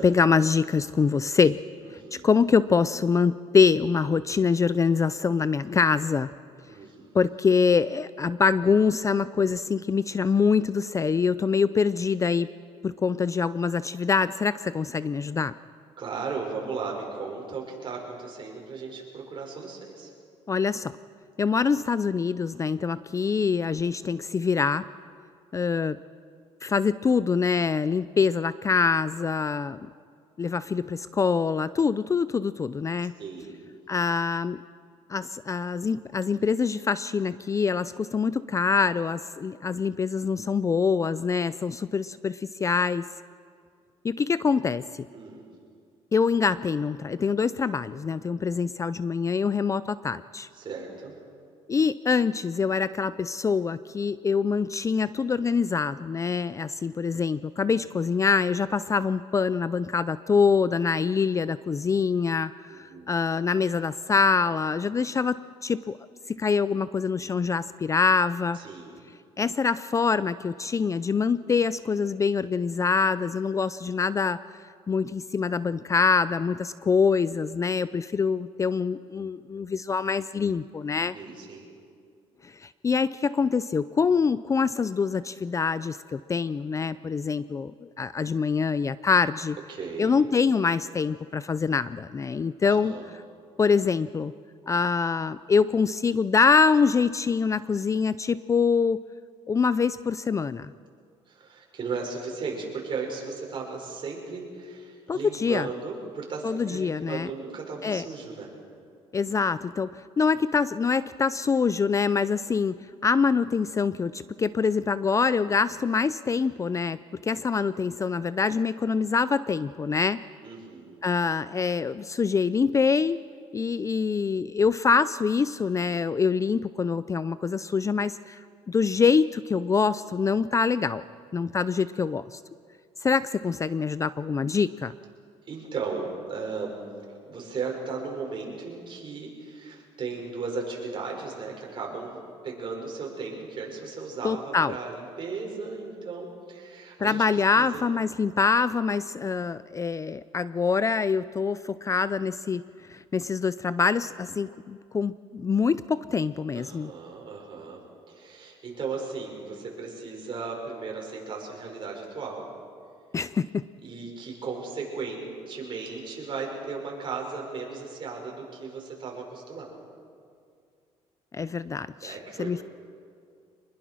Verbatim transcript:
pegar umas dicas com você de como que eu posso manter uma rotina de organização da minha casa, porque a bagunça é uma coisa assim que me tira muito do sério e eu tô meio perdida aí por conta de algumas atividades. Será que você consegue me ajudar? Claro, vamos lá, me conta o que está acontecendo para a gente procurar soluções. Olha só, eu moro nos Estados Unidos, né? Então aqui a gente tem que se virar, hã, fazer tudo, né? Limpeza da casa, levar filho para escola, tudo, tudo, tudo, tudo, né? Sim. Ah, as, as, em- as empresas de faxina aqui, elas custam muito caro, as, as limpezas não são boas, né? São super superficiais. E o que que acontece? Eu engatei num tra... Eu tenho dois trabalhos, né? Eu tenho um presencial de manhã e um remoto à tarde. Certo. E antes eu era aquela pessoa que eu mantinha tudo organizado, né? Assim, por exemplo, eu acabei de cozinhar, eu já passava um pano na bancada toda, na ilha da cozinha, ah, na mesa da sala, já deixava, tipo, se caía alguma coisa no chão, já aspirava. Sim. Essa era a forma que eu tinha de manter as coisas bem organizadas. Eu não gosto de nada muito em cima da bancada, muitas coisas, né? Eu prefiro ter um, um- um visual mais limpo, né? Sim, sim. E aí, o que que aconteceu? Com, com essas duas atividades que eu tenho, né? Por exemplo, a, a de manhã e a tarde, Ok. eu não tenho mais tempo para fazer nada, né? Então, Aham. por exemplo, ah, eu consigo dar um jeitinho na cozinha, tipo, uma vez por semana. Que não é suficiente, porque antes você estava sempre Todo dia, limpando, por estar todo sempre dia, limpando, né? nunca estava É. sujo, né? Exato, então, não é que tá não é que tá sujo, né, mas assim, a manutenção que eu ti porque, por exemplo, agora eu gasto mais tempo, né, porque essa manutenção, na verdade, me economizava tempo, né. Uhum. Ah, eh, sujei, limpei e e eu faço isso, né, eu eu limpo quando tem alguma coisa suja, mas do jeito que eu gosto não tá legal, não tá do jeito que eu gosto. Será que você consegue me ajudar com alguma dica? Então, hã, você está no momento em que tem duas atividades, né, que acabam pegando o seu tempo, que antes você usava Total. para limpeza, então a gente precisa. Trabalhava, mas limpava, mas, hã, eh, agora eu tô focada nesse nesses dois trabalhos, assim, com muito pouco tempo mesmo. Aham, aham. Então, assim, você precisa primeiro aceitar a sua realidade atual e que, consequentemente, vai ter uma casa menos asseada do que você estava acostumado. É verdade. É que Você me porque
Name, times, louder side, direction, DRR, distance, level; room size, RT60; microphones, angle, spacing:
voice 1, 0.0-1.6 1.9-6.3 7.1-12.5 12.8-15.5 20.5-20.9 21.4-24.8 25.5-26.0 26.6-29.9 30.4-33.1 33.9-34.6 35.1-43.0 44.0-45.1 46.1-50.5 51.7-66.0 66.3-68.6 69.4-74.4 74.9-81.1 82.4-89.6 90.0-92.9 93.6-94.3 94.7-99.0 99.5-100.7 105.1-105.7 106.4-107.3 107.8-108.0 109.1-120.2 121.0-123.2 123.5-128.4 128.7-131.0 131.3-132.4 133.0-134.9 144.2-144.8 147.0-152.6 152.9-156.9 163.1-163.6 171.3-172.6, left 5 dB, 25° left, 16 dB, 0.5 m, -25 dB
voice 2, 2.0-2.3 6.7-7.2 16.0-20.1 33.2-33.7 45.1-45.5 50.5-51.1 62.7-63.1 68.5-69.1 81.1-81.7 89.7-90.1 92.6-93.0 101.3-108.5 120.4-121.0 135.5-147.2 147.5-147.8 156.5-157.8 158.1-162.5 163.8-169.8 172.0-172.5, right 4 dB, 45° right, 0 dB, 5.9 m, -36 dB
25.5 x 21.0 x 6.3 m, 2.3 s
cardioid pair, 110°, 12 cm